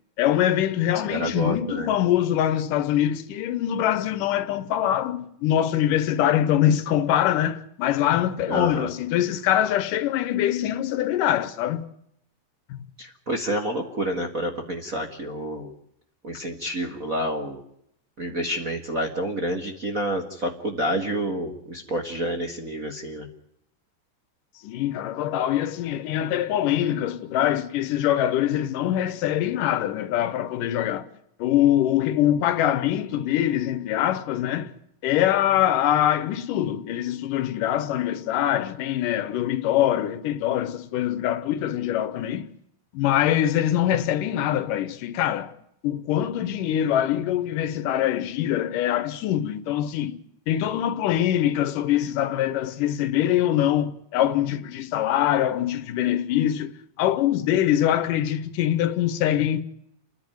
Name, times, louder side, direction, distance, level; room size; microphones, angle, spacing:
voice 1, 0.2-11.8 12.7-12.8 24.6-31.1 31.4-34.7 35.0-42.5 42.9-45.5 45.8-50.1 50.5-59.6, left 11 dB, 75° left, 2.5 m, -23 dB
voice 2, 1.1-1.9 8.5-8.9 13.0-15.7 16.2-17.6 18.2-23.2, right 1 dB, 35° right, 1.4 m, -28 dB
29.5 x 10.5 x 9.2 m
omnidirectional pair, 3.9 m